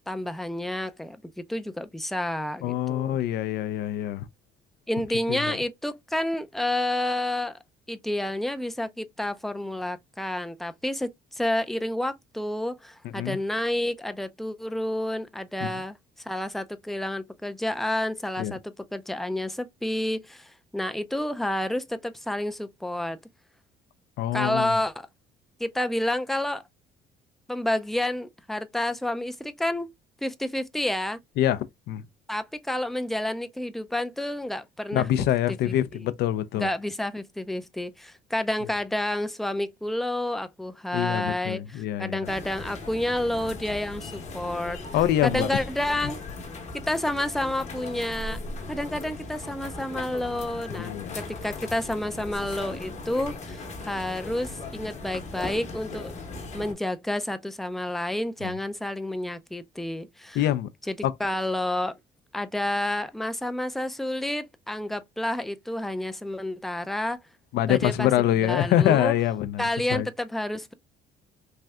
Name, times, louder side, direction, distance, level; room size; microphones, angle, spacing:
voice 1, 0.1-3.2 4.9-7.5 7.9-16.0 16.2-23.2 24.3-25.1 25.6-26.6 27.5-29.9 30.2-31.2 32.3-35.1 35.6-35.7 36.6-44.8 45.2-46.2 46.7-48.4 48.7-56.1 56.5-60.4 60.9-61.9 62.3-67.2 67.7-68.1 68.4-69.1 69.6-70.7, left 1 dB, ahead, 0.3 m, -29 dB
voice 2, 2.6-4.3 5.3-5.6 13.0-13.4 15.6-15.7 18.4-18.5 24.2-24.8 31.4-32.0 34.9-36.7 40.9-42.2 44.9-45.5 50.7-51.2 58.4-58.5 60.3-60.7 61.0-61.1 67.5-69.6 69.9-70.1, left 12 dB, 75° left, 0.4 m, -25 dB
sound 1, 42.2-56.7, left 3 dB, 40° left, 0.8 m, -38 dB
3.2 x 2.6 x 2.2 m
cardioid pair, 110°, 17 cm